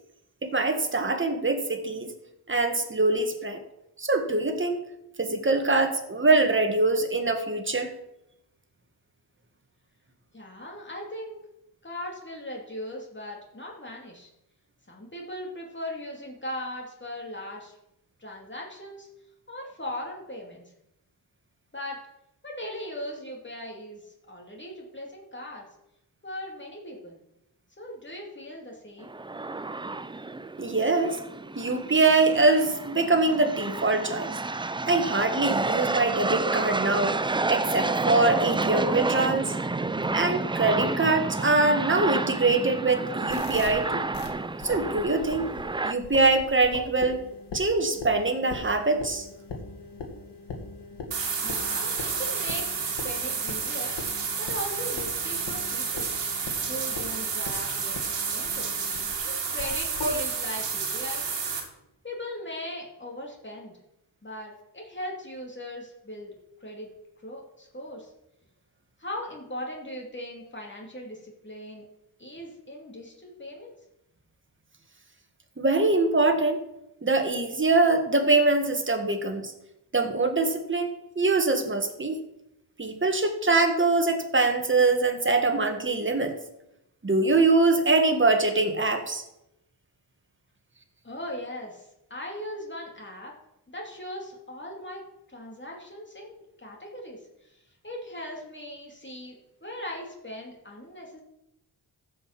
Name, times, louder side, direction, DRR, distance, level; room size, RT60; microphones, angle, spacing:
voice 1, 0.4-2.1 2.5-3.6 4.0-4.9 5.2-7.9 30.6-31.2 31.6-34.3 34.9-37.2 37.5-39.5 40.1-44.0 44.6-45.5 45.8-47.2 47.5-49.3 75.6-76.7 77.0-79.5 79.9-80.9 81.2-82.2 82.8-86.3 87.0-89.2, right 3 dB, 30° right, 6 dB, 1.8 m, -23 dB
voice 2, 10.3-11.4 11.8-14.3 14.9-17.8 18.2-19.1 19.5-20.7 21.7-22.0 22.4-25.6 26.2-27.2 27.8-29.1 51.4-54.0 54.4-56.1 56.7-58.8 59.2-61.5 62.0-63.8 64.2-66.3 66.6-66.9 67.2-68.1 69.0-71.8 72.2-73.7 91.0-93.3 93.7-95.0 95.3-97.6 97.8-101.2, left 1 dB, 25° left, -1 dB, 2.7 m, -39 dB
sound 1, 29.0-45.9, right 3 dB, 10° right, 0.4 m, -30 dB
sound 2, 43.3-43.7 44.1-44.3 44.6-45.6 46.0-59.2 59.6-60.1, left 3 dB, 70° left, 2.2 m, -40 dB
sound 3, 51.1-61.6, right 5 dB, 80° right, 2.2 m, -30 dB
14.5 x 5.4 x 5.9 m, 0.86 s
cardioid pair, 65°, 42 cm